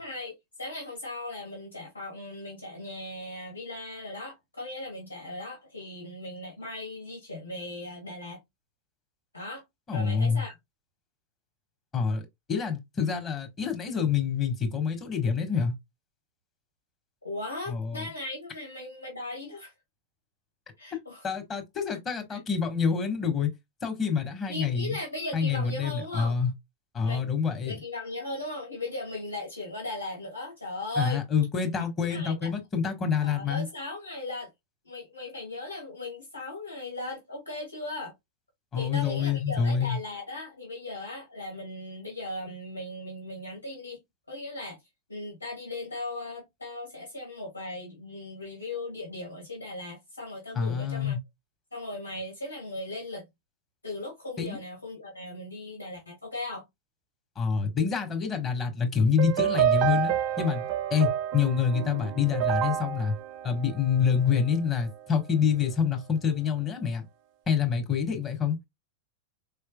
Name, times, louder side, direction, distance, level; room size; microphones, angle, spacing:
voice 1, 0.0-8.4 9.3-9.6 9.9-10.6 17.2-19.7 20.8-21.3 22.3-22.4 24.5-26.4 27.0-27.2 27.6-31.2 32.1-32.5 33.2-34.5 34.8-38.1 38.7-44.0 44.3-44.8 45.1-51.1 51.7-53.2 53.8-56.6, left 2 dB, 80° left, 2.0 m, -38 dB
voice 2, 9.9-10.4 11.9-12.2 12.5-15.7 17.7-18.0 21.2-23.5 23.8-25.0 25.3-26.5 26.9-27.7 31.0-33.6 38.7-40.0 50.5-51.2 54.4-54.6 57.3-60.1 60.4-63.1 63.4-67.0 67.5-68.6, left 6 dB, 25° left, 1.4 m, -27 dB
sound 1, 59.2-64.5, right 10 dB, 45° right, 0.4 m, -29 dB
4.5 x 3.2 x 2.3 m
figure-of-eight pair, 90°, 0 cm